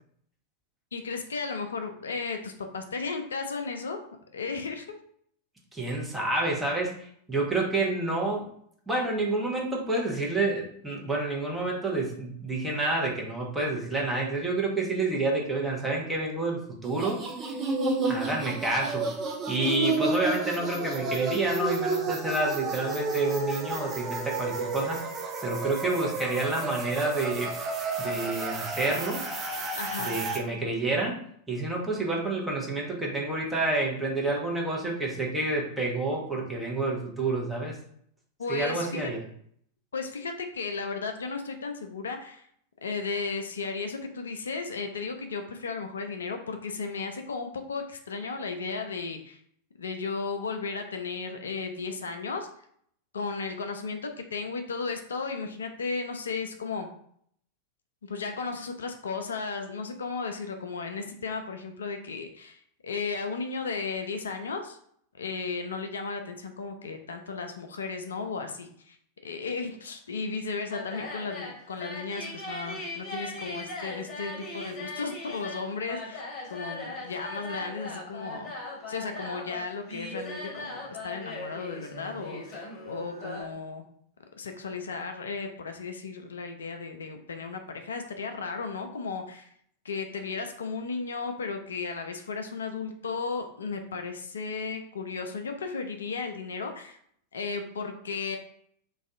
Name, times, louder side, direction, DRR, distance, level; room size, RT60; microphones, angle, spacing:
voice 1, 0.9-4.0 4.3-4.9 29.8-30.1 38.4-39.0 39.9-42.5 42.8-49.4 49.8-52.5 53.1-56.9 58.1-64.8 65.2-69.0 69.2-76.2 76.5-78.5 78.9-83.8 84.4-89.5 89.8-97.0 97.3-98.4, left 4 dB, 70° left, 6 dB, 0.3 m, -35 dB
voice 2, 5.7-8.5 8.9-17.2 18.0-19.1 19.5-25.0 25.4-27.5 28.0-29.2 30.0-31.2 31.5-37.8 38.5-39.2, right 2 dB, 10° right, -3 dB, 0.9 m, -29 dB
sound 1, 16.8-30.4, right 3 dB, 25° right, 0.5 m, -31 dB
sound 2, 70.7-83.4, left 2 dB, 35° left, 1.1 m, -39 dB
2.5 x 2.3 x 3.6 m, 0.65 s
figure-of-eight pair, 90°, 0 cm